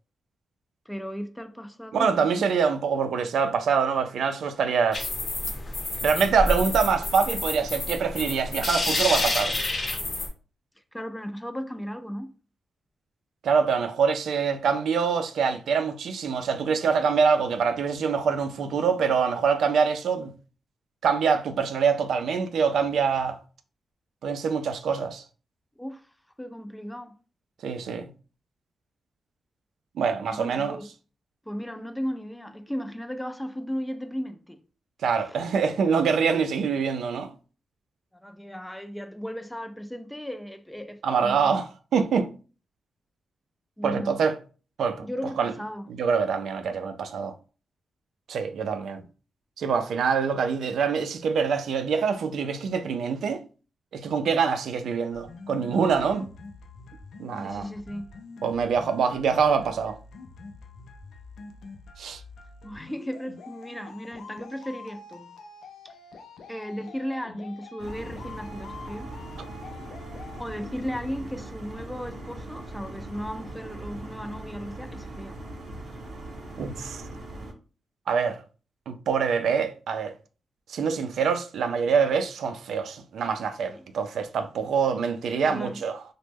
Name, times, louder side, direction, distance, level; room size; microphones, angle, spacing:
voice 1, 0.9-2.4 10.9-12.3 25.8-26.1 26.4-27.2 30.3-30.9 31.5-34.6 35.3-35.4 38.2-41.6 43.8-44.2 45.0-45.9 57.4-58.1 62.6-65.3 66.5-69.1 70.4-75.4 83.7-83.9 85.3-85.8, equal, 5° left, 0.3 m, -35 dB
voice 2, 1.9-5.1 6.0-9.5 13.4-20.3 21.0-23.4 24.2-25.2 27.6-28.1 30.0-30.8 35.0-37.3 41.0-41.7 41.9-42.3 43.8-44.3 44.8-45.1 45.4-45.5 46.0-47.4 48.3-49.0 49.6-53.4 53.9-56.3 57.2-57.7 58.4-60.0 62.0-62.2 76.6-77.0 78.1-78.4 78.9-80.1 80.7-86.0, right 6 dB, 85° right, 0.4 m, -25 dB
sound 1, 4.9-10.3, left 2 dB, 40° left, 0.7 m, -29 dB
sound 2, 55.1-71.1, left 3 dB, 85° left, 0.4 m, -45 dB
sound 3, 67.8-77.5, right 1 dB, 55° right, 0.8 m, -40 dB
3.0 x 2.1 x 3.3 m
wide cardioid pair, 120°, 0 cm